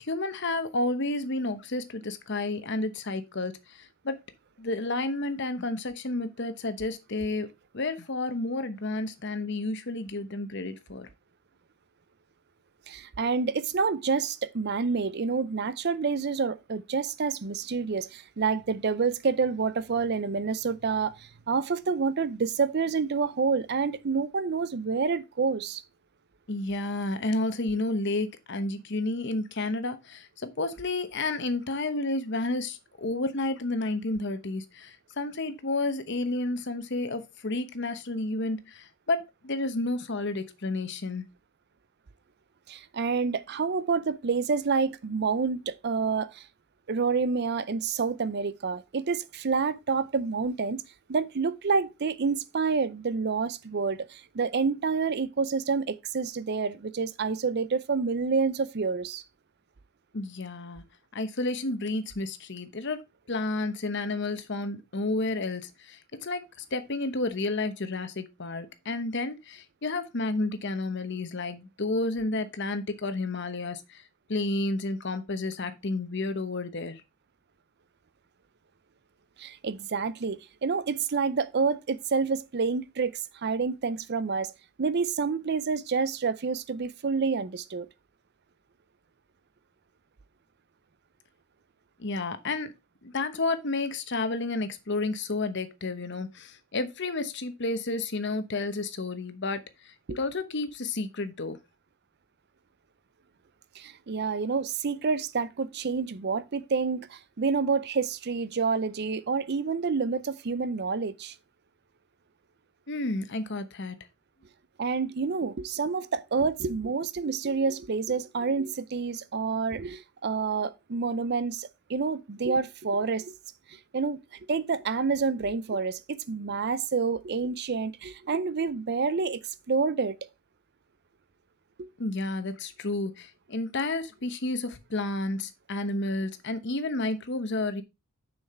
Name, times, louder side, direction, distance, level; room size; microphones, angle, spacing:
voice 1, 0.0-4.2 4.6-7.5 7.7-11.1 26.5-41.2 60.1-60.8 61.1-63.0 63.3-74.0 74.3-77.0 92.0-92.7 93.0-101.6 112.9-114.0 132.0-137.8, left 2 dB, 55° left, 1.0 m, -31 dB
voice 2, 12.9-25.8 42.7-46.5 46.9-50.8 51.1-59.2 79.4-84.5 84.8-87.9 100.1-100.2 103.8-111.3 114.8-123.3 123.7-124.2 124.5-129.4 129.7-130.2 131.8-131.9, right 5 dB, 50° right, 0.5 m, -28 dB
6.6 x 5.7 x 4.3 m
head